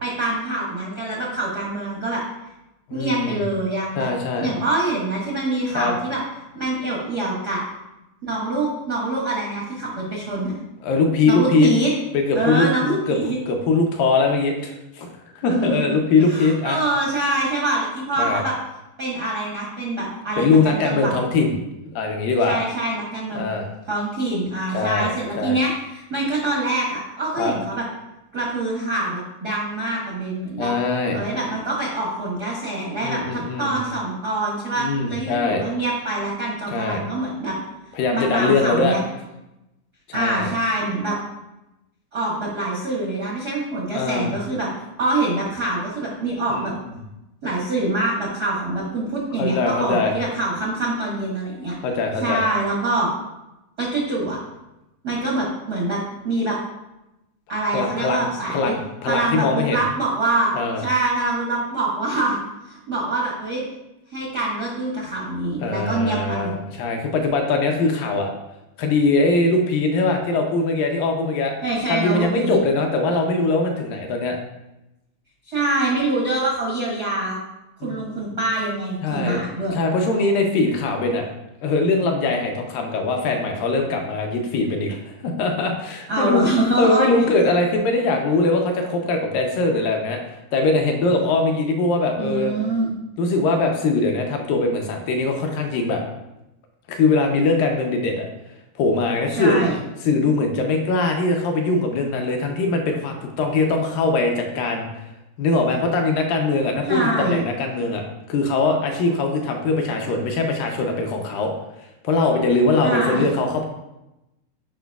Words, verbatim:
ไปตามข่าวนั้นกันแล้วแบบข่าวการเมืองก็แบบเงียบไปเลยอะอย่างพ่อเห็นนะที่มันมีข่าวที่แบบมันเอี่ยวเอี่ยวกับน้องลูกน้องลูกอะไรนะที่ขับรถไปชนเออลูกพีลูกพีไปเกือบพูดเกือบเกือบพูดลูกทอแล้วเมื่อกี้เออลูกพีลูกพีเออใช่ใช่ป่ะที่พ่อแบบเป็นอะไรนะเป็นแบบอะไรเป็นลูกนักการเมืองท้องถิ่นอะไรอย่างนี้ดีกว่าใช่ใช่นักการเมืองท้องถิ่นอ่าใช่เสร็จแล้วทีเนี้ยมันก็ตอนแรกอ่ะก็เห็นเขาแบบกระพือข่าวแบบดังมากกับเบนเหมือนกันเลยแบบมันก็ไปออกผลกระแสได้แบบทั้งตอนสองตอนใช่ป่ะแล้วอยู่ก็เงียบไปแล้วกันจอมพลังก็เหมือนแบบพยายามจะดันเรื่องเราด้วยอ่าใช่แบบออกแบบหลายสื่อเลยนะไม่ใช่ผลกระแสก็คือแบบอ๋อเห็นแบบข่าวก็คือแบบมีออกแบบหลายสื่อมากแบบข่าวของแบบคุณพุทธอย่างเงี้ยก็ออกที่แบบข่าวค่ำๆตอนเย็นอะไรเงี้ยใช่แล้วก็แล้วจู่ๆอ่ะมันก็แบบเหมือนแบบมีแบบอะไรเขาเรียกว่าสายพลังที่มองไม่เห็นรับบอกว่าใช่เรารับบอกว่าบอกว่าแบบเฮ้ยให้การเลิกยุ่งกับข่าวนี้แล้วก็เงียบไปใช่คือปัจจุบันตอนนี้คือข่าวอ่ะคดีไอ้ลูกพีชใช่ป่ะที่เราพูดเมื่อกี้ที่อ้อมพูดเมื่อกี้คดีมันยังไม่จบเลยเนาะแต่ว่าเราไม่รู้แล้วว่ามันถึงไหนตอนเนี้ยใช่ไม่รู้ด้วยว่าเขาเยียวยาคุณลุงคุณป้ายังไงใช่ใช่เพราะช่วงนี้ในฟีดข่าวเป็นอ่ะเออเรื่องลำไยไหทองคำกับว่าแฟนใหม่เขาเริ่มกลับมายึดฟีดเป็นอีกไม่รู้เกิดอะไรขึ้นไม่ได้อยากรู้เลยว่าเขาจะคบกันกับแดนเซอร์หรืออะไรนะแต่เป็นเห็นด้วยกับอ้อมเมื่อกี้ที่พูดว่าแบบเออรู้สึกว่าแบบสื่อเดี๋ยวนี้ทำตัวเป็นเหมือนสัตว์ตีนี่ก็ค่อนข้างจริงแบบคือเวลามีเรื่องการเมืองเด็ดๆอ่ะโผล่มาแล้วสื่อสื่อดูเหมือนจะไม่กล้าที่จะเข้าไปยุ่งกับเรื่องนั้นเลยทั้งที่มันเป็นความถูกต้องที่จะต้องเข้าไปจัดการนึกออกไหมเพราะตามจริงนักการเมืองอ่ะนักพูดตำแหน่งนักการเมืองอ่ะคือเขาอาชีพเขาคือทำเพื่อประชาชนไม่ใช่ประชาชนเป็นของเขาเพราะเราอย่าลืมว่าเราเป็นคนเลือกเขาเขา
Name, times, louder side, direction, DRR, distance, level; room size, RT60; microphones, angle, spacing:
voice 1, 0.0-2.2 2.9-4.1 4.4-6.2 6.5-7.6 8.2-10.5 11.3-11.9 12.3-13.4 15.5-15.8 16.2-18.5 19.0-21.1 22.4-23.4 23.9-27.8 28.3-30.7 31.1-37.6 38.1-39.0 40.1-41.2 42.1-44.7 45.0-46.7 47.4-51.7 52.2-53.1 53.8-54.4 55.0-56.0 56.2-56.6 57.5-58.7 59.1-60.5 60.8-62.4 62.7-63.6 64.1-66.5 71.6-72.6 75.5-77.4 77.8-79.7 86.1-87.3 92.2-92.9 99.3-99.8 106.9-107.4 112.8-113.3, right 2 dB, 85° right, -6 dB, 0.8 m, -24 dB
voice 2, 2.9-3.4 4.0-4.5 5.7-5.9 10.8-11.7 12.1-13.2 13.5-15.1 15.4-16.8 18.2-18.4 20.4-21.6 21.9-22.6 23.4-23.7 24.7-25.6 27.4-27.5 30.6-31.2 33.0-33.8 34.8-35.6 36.7-37.0 37.9-39.0 40.1-40.5 43.9-44.3 46.6-46.7 49.4-50.1 51.8-52.4 57.7-59.9 60.5-60.8 65.6-68.3 68.8-71.5 71.9-74.4 77.8-78.2 79.0-79.4 79.7-81.3 81.6-86.4 86.8-92.5 93.2-96.0 96.9-98.3 98.8-99.7 100.1-105.0 105.4-108.0 108.3-111.5 112.0-113.7, left 3 dB, 75° left, 3 dB, 2.2 m, -21 dB
10.0 x 5.4 x 2.3 m, 0.93 s
omnidirectional pair, 4.4 m